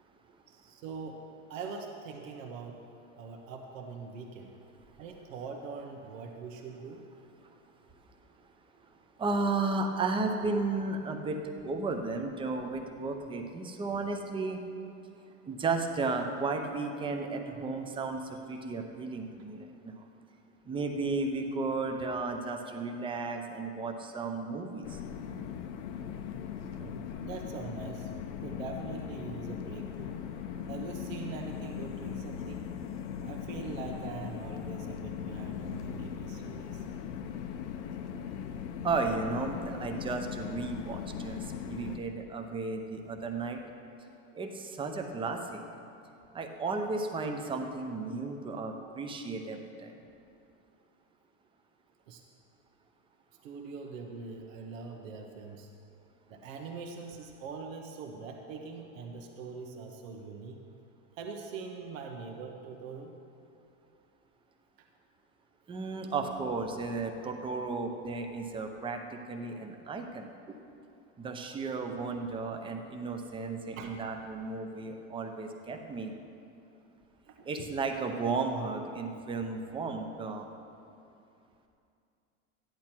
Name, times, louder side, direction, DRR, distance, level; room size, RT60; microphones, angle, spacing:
voice 1, 0.5-1.2 1.5-2.8 3.2-4.5 5.0-7.0 26.8-28.1 28.4-30.2 30.7-32.6 33.2-36.8 52.1-52.2 53.4-55.7 56.3-60.6 61.2-63.2 73.8-74.0 77.3-77.5 79.1-79.2, right 4 dB, 85° right, 2 dB, 1.2 m, -43 dB
voice 2, 9.2-14.6 15.5-20.0 20.7-25.0 38.8-43.6 44.3-45.6 46.3-50.0 65.7-70.6 71.2-76.1 77.5-80.5, right 3 dB, 15° right, 4 dB, 0.7 m, -34 dB
sound 1, 24.8-42.0, left 8 dB, 65° left, 0.9 m, -39 dB
13.5 x 10.5 x 4.5 m, 2.6 s
supercardioid pair, 150°, 38 cm